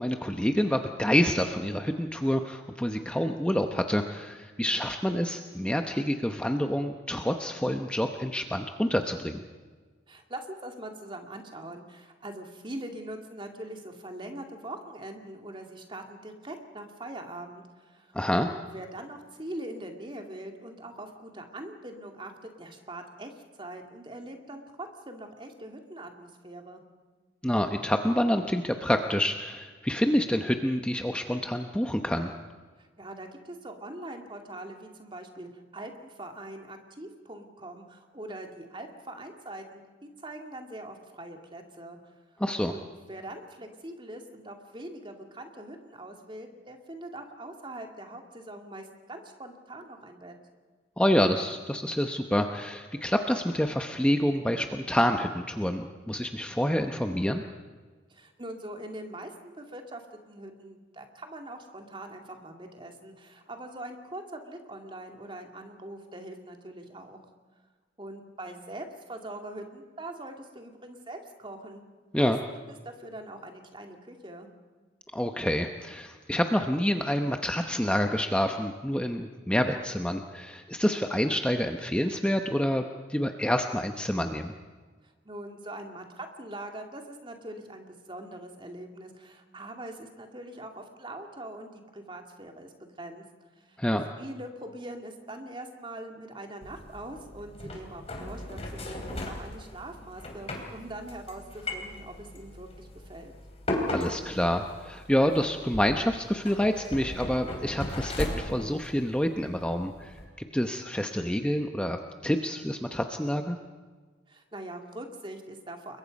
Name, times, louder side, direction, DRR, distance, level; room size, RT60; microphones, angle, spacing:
voice 1, 0.0-9.4 18.1-18.5 27.4-32.3 42.4-42.7 51.0-57.4 72.1-72.4 75.1-84.5 93.8-94.0 103.9-110.1 110.5-113.6, equal, 5° left, 5 dB, 0.9 m, -27 dB
voice 2, 10.1-18.5 18.7-26.8 32.8-39.8 40.2-42.0 42.6-50.3 58.1-67.2 68.0-71.8 72.1-72.3 72.8-74.5 85.2-92.7 93.0-93.2 93.6-93.8 94.2-103.3 114.3-116.0, right 1 dB, 25° right, 4 dB, 2.4 m, -42 dB
sound 1, 96.6-110.2, left 1 dB, 35° left, 3.9 m, -38 dB
29.5 x 22.5 x 5.3 m, 1.4 s
head